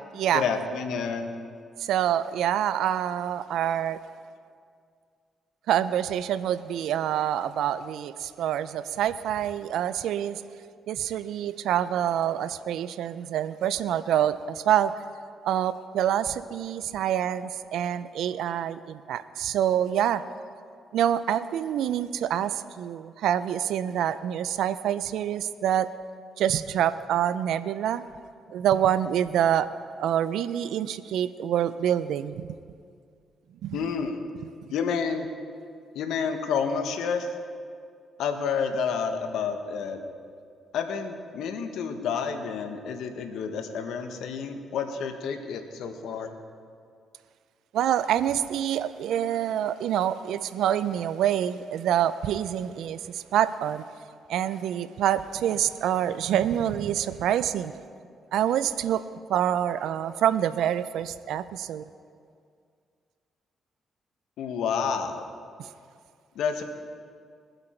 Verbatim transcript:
Yeah. Yeah, ganyan. So yeah, uh, our conversation would be uh, about the explorers of sci-fi uh, series, history, travel, aspirations, and personal growth as well. Uh, philosophy, science, and A I impact. So yeah, no, I've been meaning to ask you: have you seen that new sci-fi series that just dropped on Nebula, the one with the uh, really intricate world building? Hmm. You mean you mean Chrono Shift? I've heard a lot about it. I've been meaning to dive in. Is it as good as everyone's saying? What's your take it so far? Well, honestly, uh, you know, it's blowing me away. The pacing is spot on, and the plot twists are genuinely surprising. I was hooked for, uh, from the very first episode. Wow. That's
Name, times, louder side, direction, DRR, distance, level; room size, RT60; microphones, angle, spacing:
voice 1, 0.3-1.3 33.7-34.2 34.7-35.3 35.9-37.3 38.2-40.0 40.7-46.3 64.4-65.2 66.3-66.6, left 6 dB, 80° left, 6 dB, 1.2 m, -29 dB
voice 2, 1.8-4.0 5.7-10.4 10.9-14.9 15.4-20.2 20.9-25.9 26.4-28.0 28.5-29.7 30.0-32.6 33.6-33.9 47.7-53.8 54.3-57.7 58.3-59.0 59.3-61.8, right 10 dB, 80° right, 14 dB, 0.4 m, -26 dB
21.5 x 7.9 x 4.4 m, 2.2 s
supercardioid pair, 60°, 0 cm